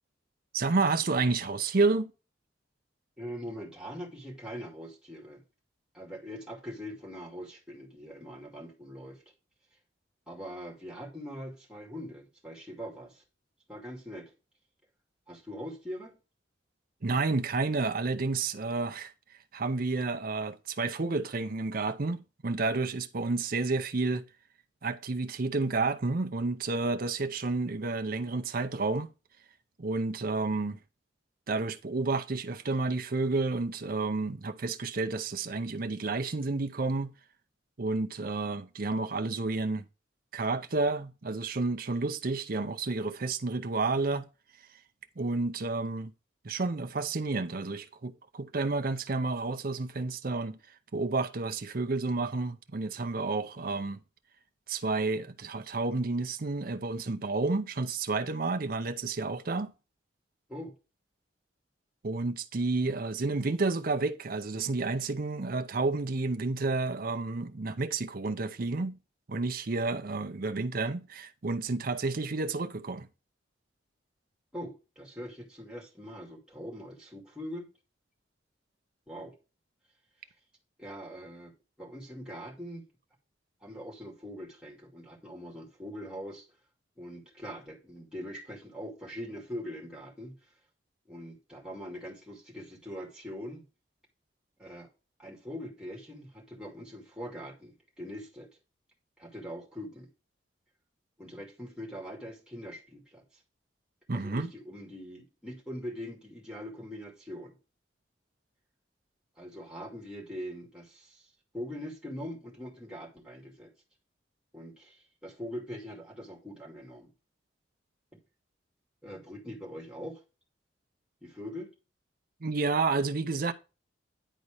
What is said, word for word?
Sag mal, hast du eigentlich Haustiere? Äh, momentan habe ich hier keine Haustiere. Aber jetzt abgesehen von einer Hausspinne, die hier immer an der Wand rumläuft. Aber wir hatten mal zwei Hunde, zwei Chihuahuas. Das war ganz nett. Hast du Haustiere? Nein, keine. Allerdings äh, haben wir äh, zwei Vogeltränken im Garten und dadurch ist bei uns sehr, sehr viel Aktivität im Garten und äh, das jetzt schon über einen längeren Zeitraum. Und ähm, dadurch beobachte ich öfter mal die Vögel und ähm, habe festgestellt, dass das eigentlich immer die gleichen sind, die kommen. Und äh, die haben auch alle so ihren Charakter. Also ist schon, schon lustig. Die haben auch so ihre festen Rituale. Und ähm, ist schon faszinierend. Also ich guck, guck da immer ganz gerne mal raus aus dem Fenster und beobachte, was die Vögel so machen. Und jetzt haben wir auch ähm, zwei Ta- Tauben, die nisten äh, bei uns im Baum, schon das zweite Mal. Die waren letztes Jahr auch da. Oh, Und die äh, sind im Winter sogar weg. Also das sind die einzigen äh, Tauben, die im Winter ähm, nach Mexiko runterfliegen und nicht hier äh, überwintern und sind tatsächlich wieder zurückgekommen. oh, das höre ich jetzt zum ersten Mal. So Tauben als Zugvögel? Wow. Ja, äh, bei uns im Garten haben wir auch so eine Vogeltränke und hatten auch mal so ein Vogelhaus. Und klar, de dementsprechend auch verschiedene Vögel im Garten. Und da war mal eine ganz lustige Situation. Äh, ein Vogelpärchen hatte bei uns im Vorgarten genistet, hatte da auch Küken. Und direkt fünf Meter weiter ist Kinderspielplatz. Also nicht, Mhm. die, um die, nicht unbedingt die ideale Kombination. Also haben wir den, das Vogelnest genommen und uns im Garten reingesetzt. Und das Vogelpärchen hat, hat das auch gut angenommen. Äh, brüten die bei euch auch, die Vögel? Ja, also wie gesagt,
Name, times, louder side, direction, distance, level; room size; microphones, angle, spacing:
voice 1, 0.5-2.1 17.0-19.1 19.5-24.3 24.8-29.1 29.8-30.8 31.5-37.1 37.8-39.8 40.3-44.3 45.2-46.1 46.4-50.6 50.9-54.0 54.7-59.7 62.0-68.9 69.3-73.1 104.1-104.5 122.4-123.5, right 3 dB, 50° right, 0.6 m, -30 dB
voice 2, 3.2-5.4 5.9-9.2 10.3-13.2 13.7-14.3 15.3-16.2 60.5-60.8 74.5-77.7 79.1-79.3 80.8-82.9 83.6-86.5 87.0-90.4 91.1-93.6 94.6-94.9 95.2-98.5 99.2-100.1 101.2-103.2 104.1-107.5 109.4-111.2 111.5-113.7 114.5-117.1 119.0-120.2 121.2-121.7, equal, 5° right, 2.4 m, -42 dB
10.0 x 4.1 x 4.8 m
head